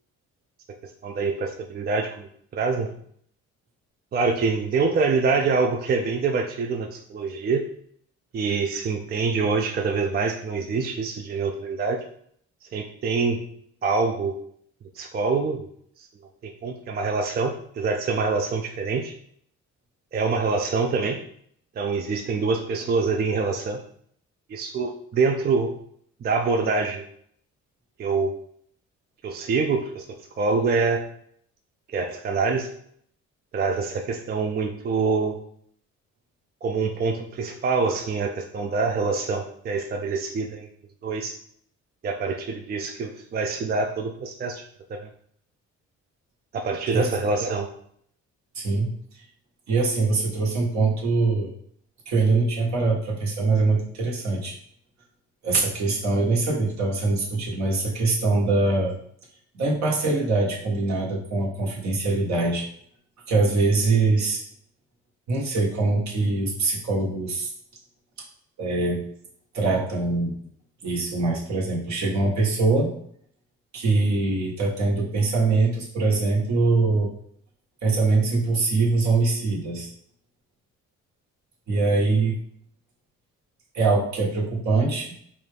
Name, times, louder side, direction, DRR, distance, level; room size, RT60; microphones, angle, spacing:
voice 1, 0.8-2.9 4.1-7.6 8.3-12.0 12.7-13.4 13.8-14.4 15.0-15.7 16.0-16.1 16.4-19.1 20.1-21.2 21.8-23.8 24.5-25.7 26.2-27.1 28.0-28.3 29.2-30.1 30.4-31.1 31.9-32.7 33.5-35.4 36.6-40.7 41.0-41.3 42.0-45.1 46.5-47.7, right 4 dB, 35° right, 3 dB, 0.4 m, -25 dB
voice 2, 48.5-48.9 49.7-51.5 52.1-54.5 55.4-59.0 59.5-62.7 63.3-64.4 65.3-67.5 68.6-69.0 69.5-70.4 70.8-72.9 73.7-77.1 77.8-79.9 81.7-82.3 83.7-85.1, right 3 dB, 65° right, -3 dB, 1.3 m, -23 dB
4.0 x 2.3 x 3.3 m, 0.64 s
cardioid pair, 90°, 30 cm